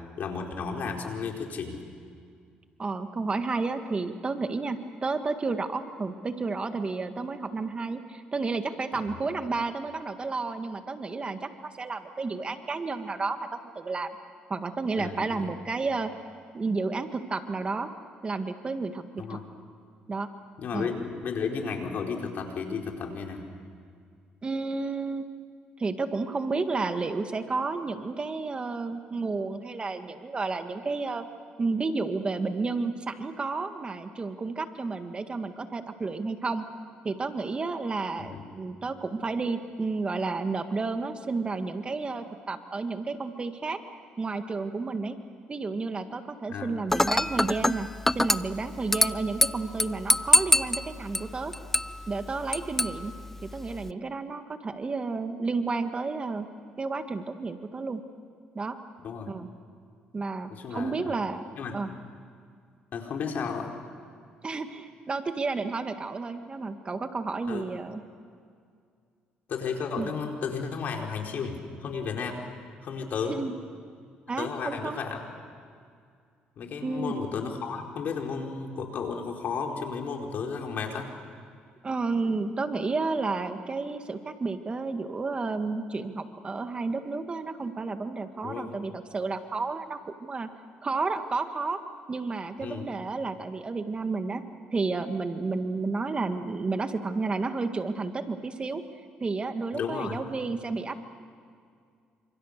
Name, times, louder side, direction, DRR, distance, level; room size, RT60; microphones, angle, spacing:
voice 1, 0.2-1.8 9.1-9.2 15.0-15.5 19.2-19.4 20.6-23.4 38.3-38.4 46.5-46.8 59.0-59.3 60.5-61.0 61.6-61.8 62.9-63.8 67.5-67.6 69.5-72.4 72.8-73.4 74.4-75.2 76.6-81.1 88.4-88.7 92.6-92.8 99.7-100.2, left 5 dB, 60° left, 2 dB, 4.4 m, -33 dB
voice 2, 2.8-11.5 11.8-13.5 13.8-14.2 14.5-16.1 16.5-17.9 18.2-19.4 20.1-20.3 20.7-20.9 24.4-25.3 25.8-31.2 31.6-36.6 37.0-43.8 44.2-45.2 45.5-51.5 52.1-53.1 53.4-56.5 56.8-58.0 58.6-58.8 59.3-59.5 60.1-61.4 61.7-61.9 64.4-68.0 70.0-70.1 73.3-73.5 74.3-75.0 76.8-77.2 81.8-90.5 90.8-91.8 92.1-94.4 94.7-98.8 99.2-101.0, right 3 dB, 30° right, 7 dB, 1.8 m, -31 dB
Dishes pots and pans / Glass, 46.9-53.9, left 1 dB, 10° left, 0.6 m, -27 dB
28.5 x 26.5 x 6.7 m, 2.2 s
cardioid pair, 85°, 3 cm